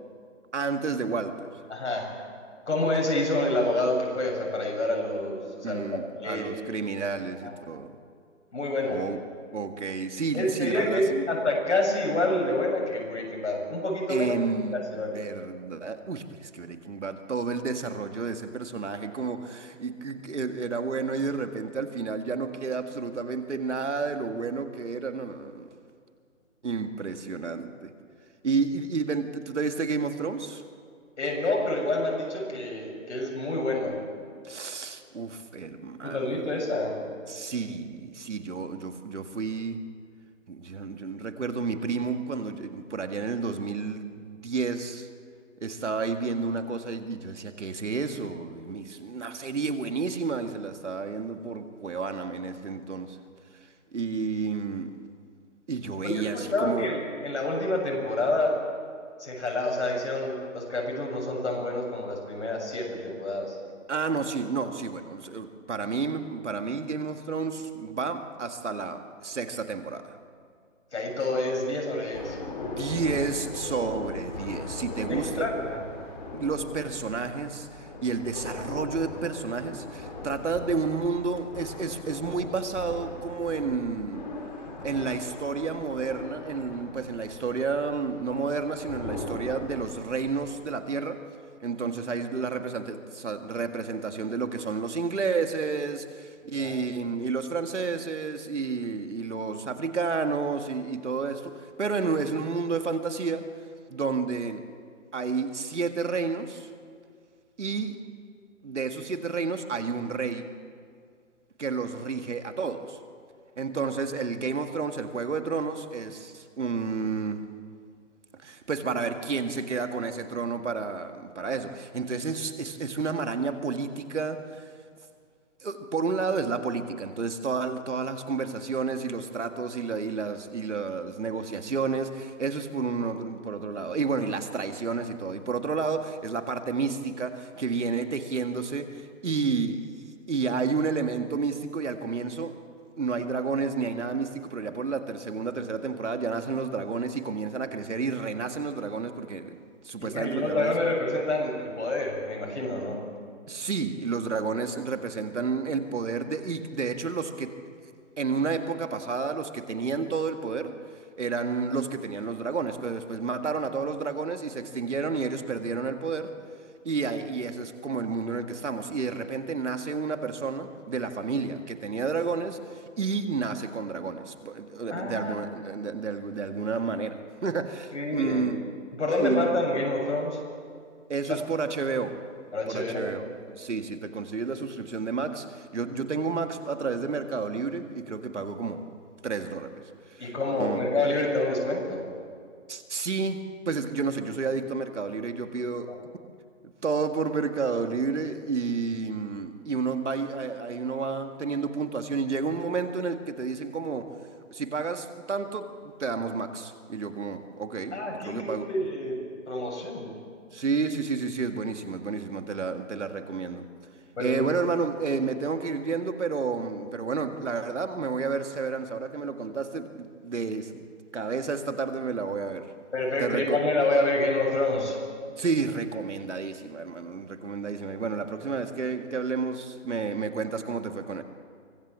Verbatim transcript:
antes de Walter. Ajá. ¿Cómo él se hizo el abogado que fue? O sea, para ayudar a los, o sea, mm, a los criminales y todo. Muy bueno. Oh, ok, sí, él sí. Es hasta casi igual de buena que Breaking Bad. Un poquito en menos. Verdad. Uy, es que Breaking Bad, todo el desarrollo de ese personaje como y, que era bueno y de repente al final ya no queda absolutamente nada de lo bueno que era. No, no, no. Impresionante. ¿Y, y, y tú te viste Game of Thrones? Eh, no, pero igual me han dicho que, que es muy bueno. Uf, hermano. ¿Has visto esa? Sí, sí, yo, yo, yo fui... Yo, yo recuerdo mi primo cuando yo, por allá en el dos mil diez estaba ahí viendo una cosa y yo decía, ¿qué es eso? Una serie buenísima y se la estaba viendo por Cuevana en ese entonces. Y... Y yo veía así como... que en la última temporada se jalaba, o sea, hicieron, los capítulos no son tan buenos como las primeras siete temporadas. Ah, no, sí, no, sí, bueno, para mí, para mí Game of Thrones va hasta la sexta temporada. Que ahí todo es diez sobre diez. diez sobre diez. Si te gustan los personajes y el desarrollo de personajes, trata de un mundo, es, es, es muy basado como en... en la historia moderna, en, pues en la historia no moderna, sino en la historia de los reinos de la tierra. Entonces hay la representación de lo que son los ingleses y, y los franceses y, y los africanos y, y todo esto, pero en, es un mundo de fantasía donde hay siete reinos y de esos siete reinos hay un rey que los rige a todos. Entonces el Game of Thrones, el Juego de Tronos, es un... pues para ver quién se queda con ese trono para, para eso. Entonces es, es, es una maraña política. Por un lado es la política, entonces toda, todas las conversaciones y los tratos y, la, y, las, y las negociaciones, eso es por, un, por otro lado. Y bueno, y las traiciones y todo. Y por otro lado es la parte mística que viene tejiéndose y, y hay un elemento místico y al comienzo... no hay dragones ni hay nada místico, pero ya por la ter- segunda, tercera temporada ya nacen los dragones y comienzan a crecer y renacen los dragones porque supuestamente... Y los dragones representan el poder, me imagino, ¿no? Sí, los dragones representan el poder de, y de hecho los que en una época pasada los que tenían todo el poder eran los que tenían los dragones, pero después mataron a todos los dragones y se extinguieron y ellos perdieron el poder. Y, hay, y ese es como el mundo en el que estamos. Y de repente nace una persona de la familia que tenía dragones y nace con dragones, de, ah. de, alguna, de, de, de alguna manera. Sí. ¿Por dónde matan Game of Thrones? Eso es por H B O. Por H B O. H B O. Sí, si te consigues la suscripción de Max. Yo, yo tengo Max a través de Mercado Libre y creo que pago como tres dólares. ¿Y cómo? Um, ¿Mercado Libre te lo descuenta? Sí, pues es que yo no sé, yo soy adicto a Mercado Libre y yo pido... todo por Mercado Libre y, y uno, va, ahí uno va teniendo puntuación y llega un momento en el que te dicen como, si pagas tanto, te damos Max. Y yo como, ok, ah, creo que pago. ¿Promoción? Sí, sí, sí, sí, sí, es buenísimo, es buenísimo, te la, te la recomiendo. Bueno, eh, bueno hermano, eh, me tengo que ir viendo, pero, pero bueno, la verdad me voy a ver Severance, ahora que me lo contaste, de cabeza esta tarde me la voy a ver. Perfecto, y también la voy a ver Game of Thrones. Sí, recomendadísima, hermano, recomendadísima. Y bueno, la próxima vez que, que hablemos me, me cuentas cómo te fue con él.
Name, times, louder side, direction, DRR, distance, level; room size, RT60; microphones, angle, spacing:
voice 1, 0.5-1.7 5.6-7.9 8.9-9.2 9.5-11.3 14.1-25.7 26.6-27.9 28.4-30.6 34.4-36.3 37.3-39.8 40.5-45.1 45.6-53.2 53.9-55.0 55.7-56.9 63.9-70.2 72.6-75.5 76.3-84.2 84.8-91.2 91.6-103.5 103.9-104.6 105.1-106.7 107.6-108.0 108.6-110.5 111.6-113.0 113.6-117.5 118.4-124.7 125.6-139.9 140.3-142.6 143.0-150.7 153.5-157.6 158.2-160.8 161.2-166.3 166.8-178.6 179.2-179.6 181.1-182.2 182.7-188.8 189.2-189.7 190.1-190.3 190.6-190.8 192.7-195.9 196.6-204.1 204.5-208.7 210.5-213.7 214.2-222.7 223.2-223.6 225.4-231.2, right 4 dB, 65° right, 7 dB, 1.9 m, -31 dB
voice 2, 1.7-2.1 2.7-5.9 6.1-6.5 7.4-7.5 8.5-9.0 10.3-14.4 14.7-15.2 31.2-34.0 36.0-37.0 56.0-58.6 59.2-63.6 70.9-72.4 75.1-75.8 96.4-96.8 150.0-153.0 174.9-175.4 177.9-178.4 179.0-180.4 182.5-183.2 190.2-192.1 195.9-196.0 207.9-210.1 214.2-214.4 222.9-225.0, left 2 dB, 65° left, 0 dB, 7.5 m, -28 dB
sound 1, 72.1-90.6, left 2 dB, 35° left, 3.6 m, -39 dB
24.5 x 18.0 x 7.5 m, 2.1 s
hypercardioid pair, 165°, 39 cm